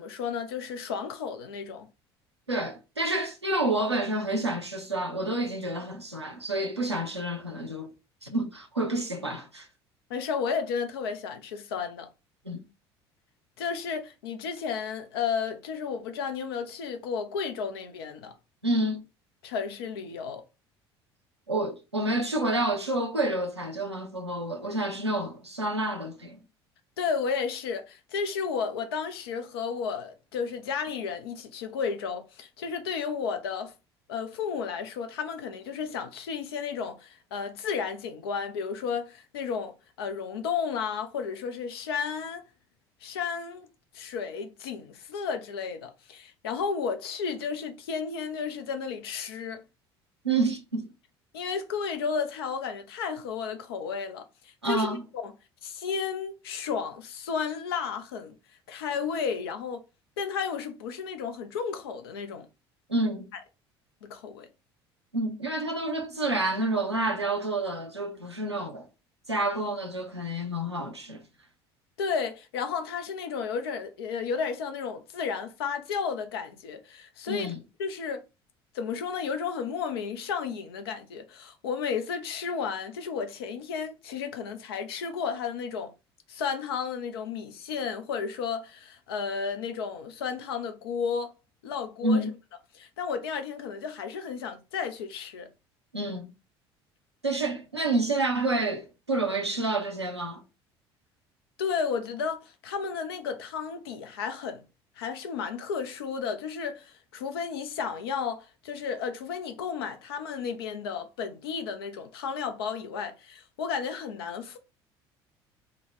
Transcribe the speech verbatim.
怎么说呢，就是爽口的那种。对，但是因为我本身很喜欢吃酸，我都已经觉得很酸，所以不喜欢吃的人可能就会不喜欢。没事儿，我也真的特别喜欢吃酸的。嗯，就是你之前呃，就是我不知道你有没有去过贵州那边的嗯，城市旅游。我我没有去过，但我吃过贵州菜，就很符合我，我想吃那种酸辣的那种。对，我也是，就是我我当时和我就是家里人一起去贵州，就是对于我的呃父母来说，他们肯定就是想去一些那种呃自然景观，比如说那种呃溶洞啦，或者说是山山水景色之类的。然后我去就是天天就是在那里吃。嗯因为贵州的菜我感觉太合我的口味了，就是那啊，种鲜爽酸辣很开胃，然后但它又是不是那种很重口的那种嗯的口味。嗯，因为它都是自然那种辣椒做的，就不是那种加工的，就肯定很好吃。对，然后它是那种有点也有点像那种自然发酵的感觉，所以嗯。就是怎么说呢，有一种很莫名上瘾的感觉。我每次吃完，就是我前一天其实可能才吃过它的那种酸汤的那种米线，或者说呃那种酸汤的锅、烙锅什么嗯的，但我第二天可能就还是很想再去吃。嗯，但是那你现在会不容易吃到这些吗？对，我觉得他们的那个汤底还很还是蛮特殊的，就是除非你想要，就是呃，除非你购买他们那边的本地的那种汤料包以外，我感觉很难复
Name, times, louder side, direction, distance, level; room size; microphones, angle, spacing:
voice 1, 0.0-1.9 10.1-12.1 13.6-18.3 19.4-20.4 27.0-33.7 34.1-42.4 43.0-43.7 43.9-49.6 51.3-55.3 55.6-58.4 58.7-59.8 60.2-62.5 63.3-63.4 64.0-64.5 72.0-77.5 77.8-78.2 78.7-85.9 86.3-91.3 91.6-92.2 92.7-95.5 101.6-104.6 105.0-114.6, left 6 dB, 65° left, 0.6 m, -33 dB
voice 2, 2.5-7.9 8.2-9.7 12.4-12.6 18.6-19.0 21.5-26.4 50.2-50.9 54.6-55.0 62.9-63.3 65.1-68.9 69.3-71.2 77.3-77.6 92.0-92.3 95.9-96.3 97.2-100.4, right 2 dB, 90° right, 0.7 m, -29 dB
3.4 x 2.2 x 3.9 m
figure-of-eight pair, 60°, 14 cm